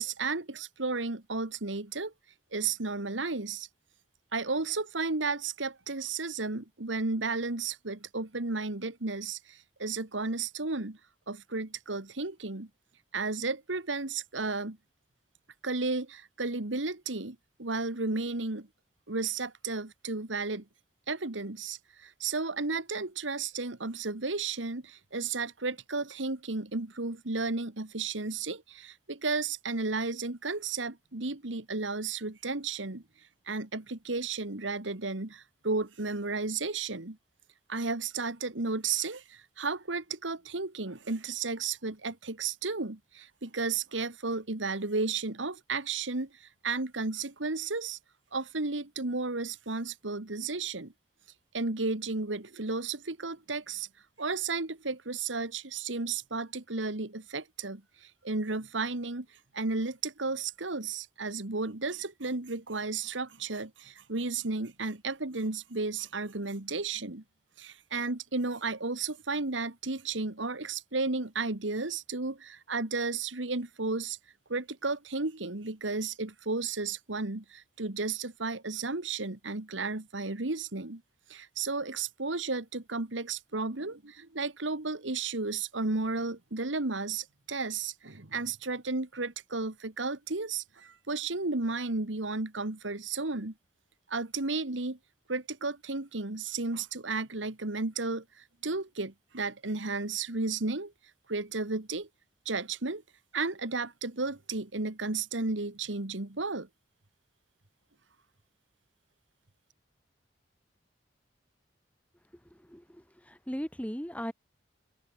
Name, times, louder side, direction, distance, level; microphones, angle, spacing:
voice 1, 0.0-2.1 2.5-3.7 4.3-11.0 11.3-12.7 13.1-14.8 15.6-18.7 19.1-20.7 21.1-33.0 33.5-37.2 37.7-48.0 48.3-50.9 51.5-53.9 54.2-59.3 59.5-67.2 67.6-74.2 74.5-81.0 81.3-93.5 94.1-95.0 95.3-100.9 101.3-102.1 102.5-103.0 103.3-106.7, right 3 dB, 90° right, 1.9 m, -33 dB
voice 2, 112.7-114.3, equal, 5° left, 5.3 m, -37 dB
head